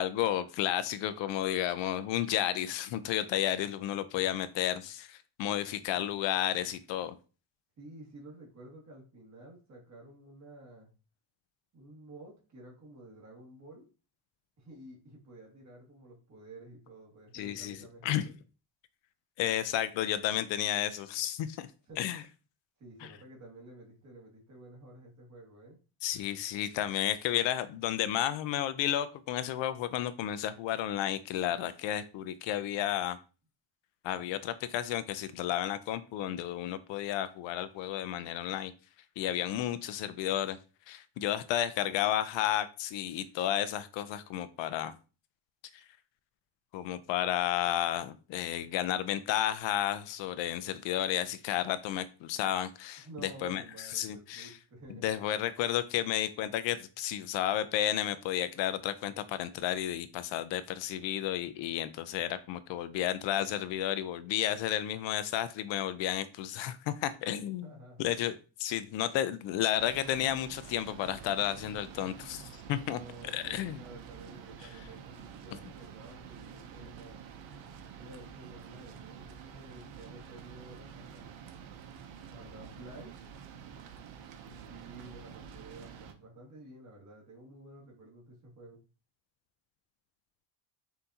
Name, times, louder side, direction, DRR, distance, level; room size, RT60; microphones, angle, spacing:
voice 1, 0.0-7.2 17.3-18.3 19.4-21.7 22.0-22.2 23.0-23.1 26.0-33.2 34.0-38.7 39.2-40.6 40.9-44.9 45.7-45.8 46.7-54.5 54.9-67.7 68.0-73.0 73.3-73.8, left 12 dB, 70° left, 13 dB, 0.5 m, -32 dB
voice 2, 7.8-10.9 11.7-13.9 14.6-18.2 21.9-22.2 22.8-25.8 53.0-55.1 67.4-68.1 72.8-77.3 78.0-81.3 82.3-83.2 84.4-88.8, right 2 dB, 35° right, -2 dB, 1.9 m, -51 dB
sound 1, 69.7-86.1, right 7 dB, 80° right, 0.8 m, -48 dB
5.6 x 2.8 x 2.8 m, 0.34 s
cardioid pair, 155°, 46 cm